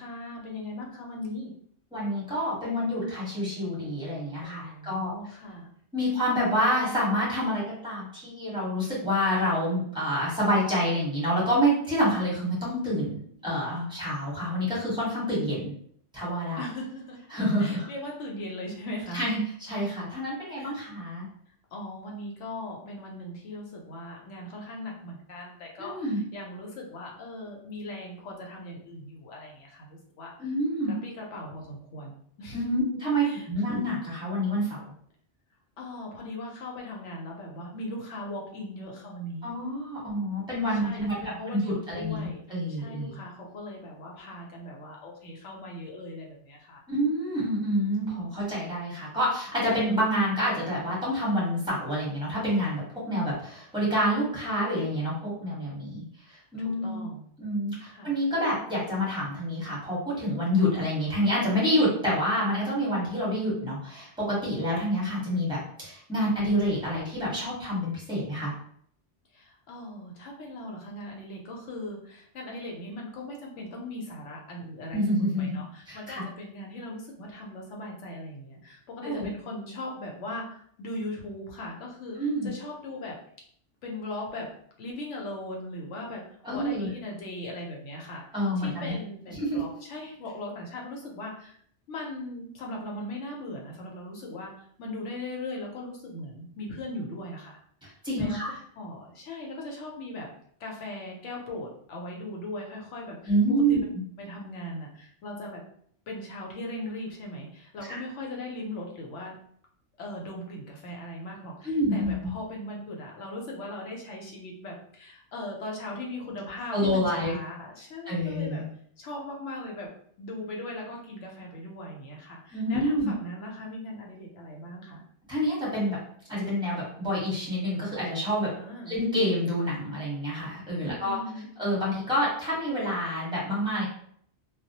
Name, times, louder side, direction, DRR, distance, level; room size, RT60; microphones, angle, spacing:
voice 1, 0.0-1.5 4.4-5.7 16.5-17.2 17.6-19.2 20.5-20.8 21.7-30.5 30.9-32.7 33.2-33.8 35.8-39.5 40.7-46.8 56.6-57.2 57.8-58.2 62.7-63.1 69.3-83.2 83.8-84.5 84.8-91.6 91.9-97.6 98.2-98.4 98.8-100.3 100.6-103.8 104.2-105.6 106.1-109.3 110.0-118.6 119.0-119.9 120.2-125.0 128.5-129.0 130.8-131.5, left 1 dB, 85° left, -1 dB, 1.0 m, -39 dB
voice 2, 1.9-5.1 5.9-15.7 16.1-16.6 17.3-17.9 19.1-21.3 25.8-26.2 30.4-30.9 32.5-34.9 39.4-42.2 42.5-43.1 46.9-56.0 56.5-57.0 57.4-68.5 74.9-75.6 75.9-76.2 79.0-79.3 82.2-82.5 86.4-86.9 88.3-88.9 89.3-89.6 97.8-98.5 103.2-103.8 107.9-108.0 111.6-112.3 116.7-117.3 118.1-118.6 122.5-123.1 125.3-126.0 126.3-128.5 128.9-131.2 131.6-133.9, equal, 5° right, -7 dB, 1.0 m, -28 dB
2.2 x 2.0 x 2.7 m, 0.62 s
omnidirectional pair, 1.2 m